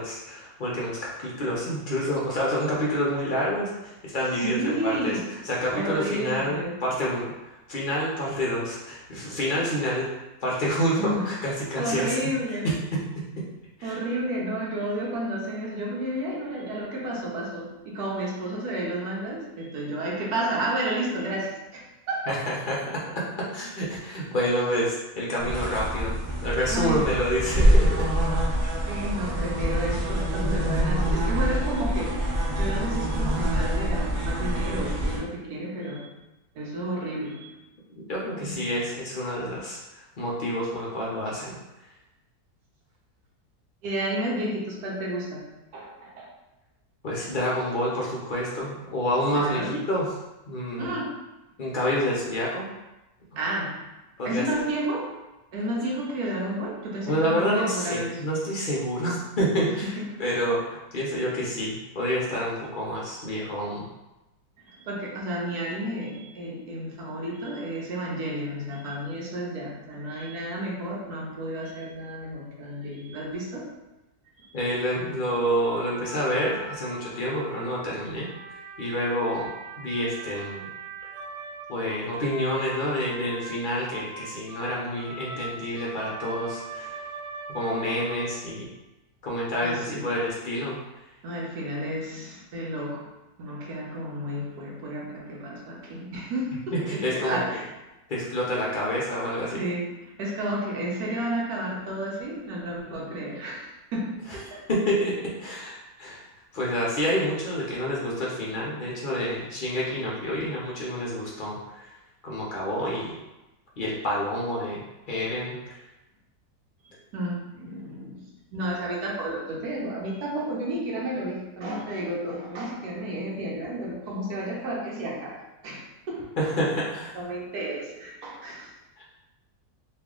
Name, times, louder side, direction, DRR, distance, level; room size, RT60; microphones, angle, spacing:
voice 1, 0.0-5.1 5.4-10.1 10.4-12.1 12.6-13.0 13.8-14.0 22.3-22.8 23.1-23.3 23.5-26.1 26.4-28.1 38.0-41.6 47.0-50.1 50.5-51.0 51.6-52.7 54.2-54.4 57.1-59.9 60.2-63.9 74.5-78.3 78.8-79.5 79.8-80.7 81.7-87.1 87.5-88.7 89.2-90.8 96.7-97.4 98.1-99.6 104.7-105.1 105.4-106.2 106.5-111.9 112.2-113.1 113.8-115.6 126.4-127.2 129.0-129.1, equal, 60° left, -5 dB, 0.5 m, -28 dB
voice 2, 4.4-5.3 5.7-6.8 10.9-11.3 11.8-12.7 13.8-22.5 26.7-27.1 28.6-32.2 32.6-36.1 36.5-37.6 38.3-38.7 43.8-45.5 45.7-46.3 49.3-49.7 50.8-51.1 53.4-53.8 54.2-55.2 55.5-58.2 59.7-60.3 64.7-73.7 74.4-74.6 75.0-75.1 89.6-90.0 91.2-93.1 93.4-97.7 99.5-104.6 117.1-118.3 118.5-126.3 127.1-128.7, right 1 dB, 70° right, -3 dB, 1.3 m, -31 dB
sound 1, 25.4-35.2, equal, 50° right, 0.6 m, -25 dB
sound 2, 75.7-88.7, right 3 dB, 90° right, 1.2 m, -41 dB
3.1 x 2.5 x 3.6 m, 1.0 s
omnidirectional pair, 1.8 m